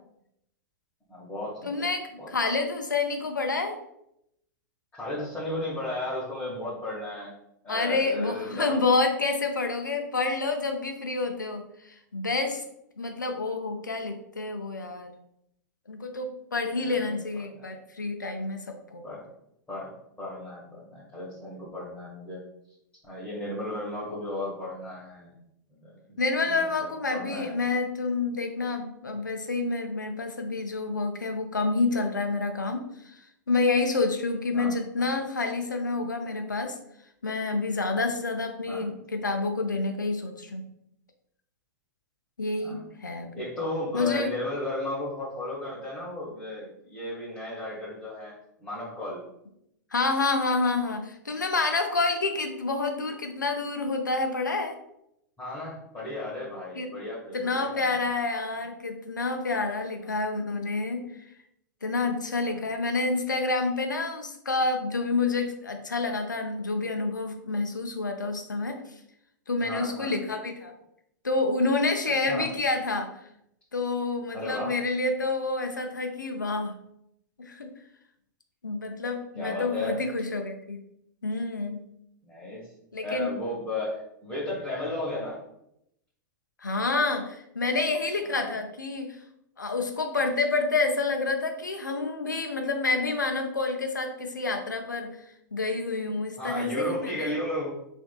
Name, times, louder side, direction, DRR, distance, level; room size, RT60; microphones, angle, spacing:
voice 1, 1.1-1.9 2.2-2.3 4.9-7.3 7.6-8.9 16.7-17.2 17.6-17.7 19.0-19.2 19.7-22.4 23.0-25.3 25.7-26.0 26.4-26.7 27.1-27.6 34.5-34.7 35.0-35.1 38.7-38.9 42.6-42.9 43.3-49.2 55.4-58.0 60.0-60.1 62.5-62.6 69.6-70.2 72.1-72.5 74.3-74.8 79.4-80.0 82.2-82.7 83.0-85.4 88.2-88.6 96.4-97.7, left 1 dB, 15° left, -8 dB, 1.4 m, -34 dB
voice 2, 1.6-2.0 2.3-3.8 7.7-12.6 13.0-15.1 15.9-18.6 18.9-19.0 26.2-33.2 33.5-36.8 37.2-40.6 42.4-43.4 43.9-44.3 49.9-54.8 56.7-56.9 57.3-61.1 61.8-68.8 69.5-70.7 71.2-73.1 73.7-76.8 77.4-77.7 78.6-80.8 81.2-81.9 82.9-83.3 86.6-89.2 89.6-95.1 95.5-97.3, left 3 dB, 85° left, 5 dB, 0.6 m, -28 dB
6.1 x 2.7 x 2.2 m, 0.78 s
figure-of-eight pair, 95°, 10 cm